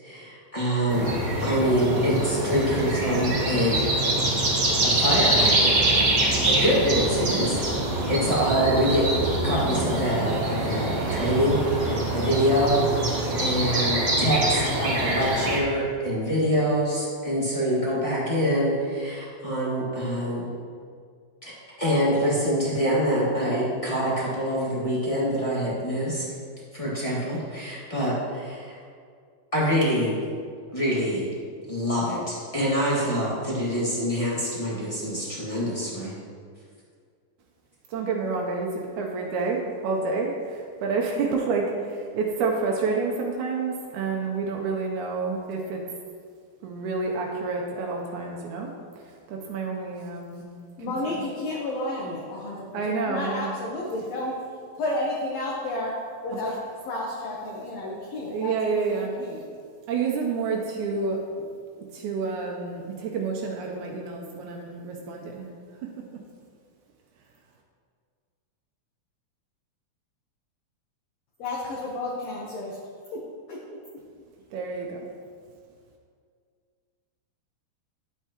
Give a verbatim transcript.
Um, only it's drinking from a, a fire hydrant. The good news is, it's all, we get copies of that, like training, the video, and text of the lecture, and videos, and so you go back in on, um, and listen to them. That I caught a couple over the weekend that I had missed, for example, but I really, really love it. And I thought that it has enhanced my business tremendously. Don't get me wrong, I use it every day, all day, but I feel like it's so frustrating sometimes, and we don't really know if it's really accurate at all times, you know? That's my only um, Monique, you can't rely on it one hundred percent. I know. Not absolutely. Don't put anything out there without cross-checking, you know, you can't. Yeah, yeah, yeah. You can't. I use it more to to um, take emotion out of my emails when I'm responding. That's because we're both cancers. There you go.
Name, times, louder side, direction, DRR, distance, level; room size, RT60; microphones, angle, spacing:
voice 1, 0.0-1.1 1.4-3.9 4.8-6.1 6.4-7.6 8.1-9.1 9.4-20.5 21.4-21.5 21.8-26.3 26.7-28.8 29.5-30.1 30.7-31.2 31.7-36.2, equal, 15° left, -7 dB, 1.1 m, -25 dB
sound 1, 0.9-15.6, right 2 dB, 35° right, 1.5 m, -25 dB
voice 2, 37.9-45.8 46.6-48.7 49.0-50.5 50.9-51.1 52.7-53.5 56.3-56.6 58.3-59.1 59.9-61.5 61.9-65.5 65.8-65.9 74.5-75.1, right 4 dB, 85° right, 0 dB, 2.2 m, -29 dB
voice 3, 50.8-54.3 54.8-55.9 56.2-56.5 56.8-59.4 71.4-72.8 73.5-73.6, left 2 dB, 65° left, -4 dB, 2.0 m, -31 dB
11.0 x 8.1 x 3.0 m, 2.1 s
omnidirectional pair, 3.5 m